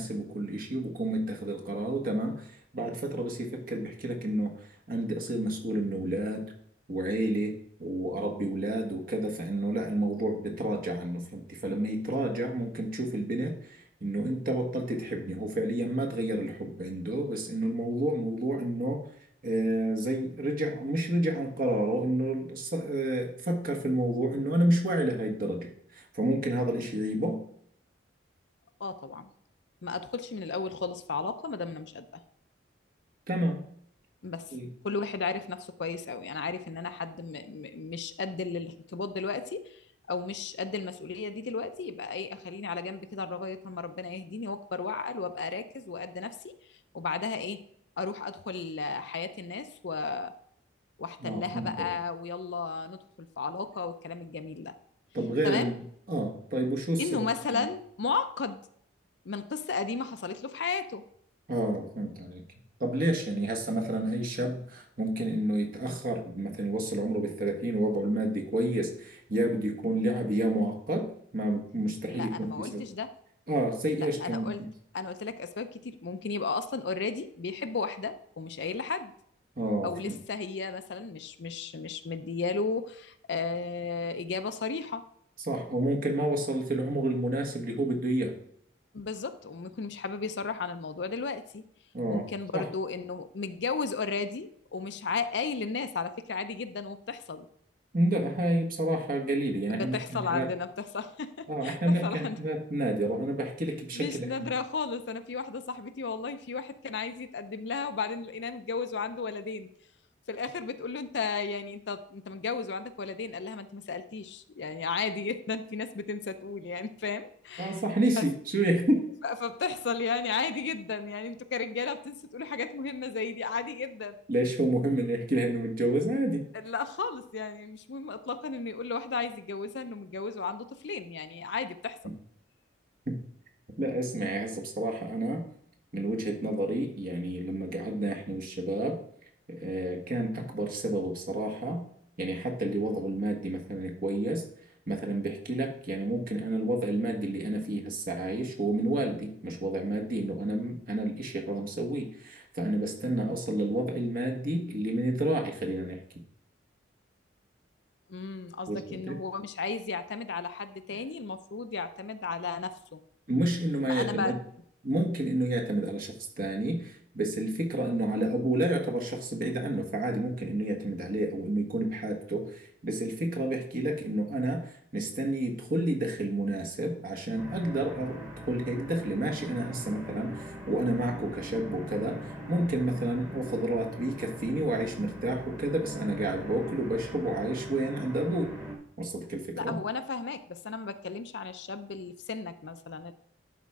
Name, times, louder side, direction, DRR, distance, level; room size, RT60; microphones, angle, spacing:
voice 1, 0.0-2.5 2.7-4.6 4.9-6.5 6.9-19.0 19.4-27.4 33.3-33.6 34.5-34.7 51.2-52.0 55.1-55.8 56.1-57.3 57.5-57.6 61.5-62.4 62.8-72.9 73.5-74.5 79.6-80.2 85.5-88.3 91.9-92.7 97.9-100.5 101.5-104.5 117.6-119.1 124.3-126.4 133.1-133.2 133.8-135.5 135.9-139.0 139.5-141.8 142.2-144.4 144.9-156.0 158.7-159.2 163.3-164.4 164.8-188.5 189.0-189.8, right 1 dB, 50° right, 2 dB, 1.4 m, -30 dB
voice 2, 28.8-29.3 29.8-32.2 34.2-34.6 34.8-46.5 46.9-47.6 48.0-50.3 51.0-54.8 55.4-55.7 57.0-58.6 59.2-61.0 72.1-73.1 73.9-74.6 74.9-79.1 79.8-85.0 88.9-91.6 92.1-97.5 99.7-102.4 103.9-109.7 110.3-117.8 118.1-118.2 119.2-124.2 126.5-132.0 158.1-163.0 163.9-164.4 189.5-193.1, left 4 dB, 65° left, 11 dB, 0.5 m, -34 dB
sound 1, 177.4-188.8, equal, 20° right, 1.4 m, -42 dB
11.0 x 4.3 x 3.6 m, 0.67 s
head